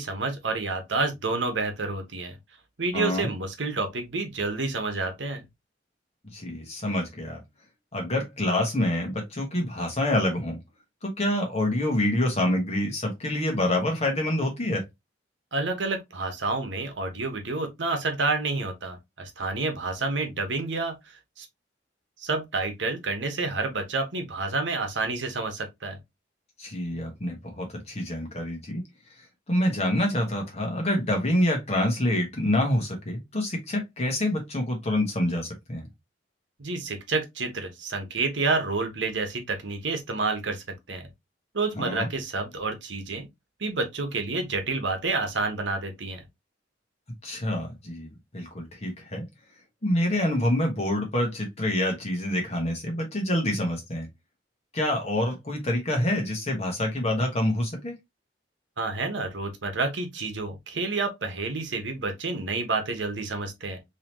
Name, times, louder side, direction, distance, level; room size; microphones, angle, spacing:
voice 1, 0.0-2.4 2.8-5.4 15.5-21.5 22.2-26.0 36.6-41.1 41.5-43.2 43.6-46.2 58.8-63.8, right 3 dB, 80° right, 1.1 m, -29 dB
voice 2, 2.9-3.3 6.3-7.4 7.9-10.6 11.0-14.8 26.6-28.8 29.2-35.9 41.7-42.1 47.2-49.3 49.8-54.1 54.7-57.9, left 1 dB, 35° left, 1.2 m, -27 dB
3.8 x 3.0 x 2.9 m
head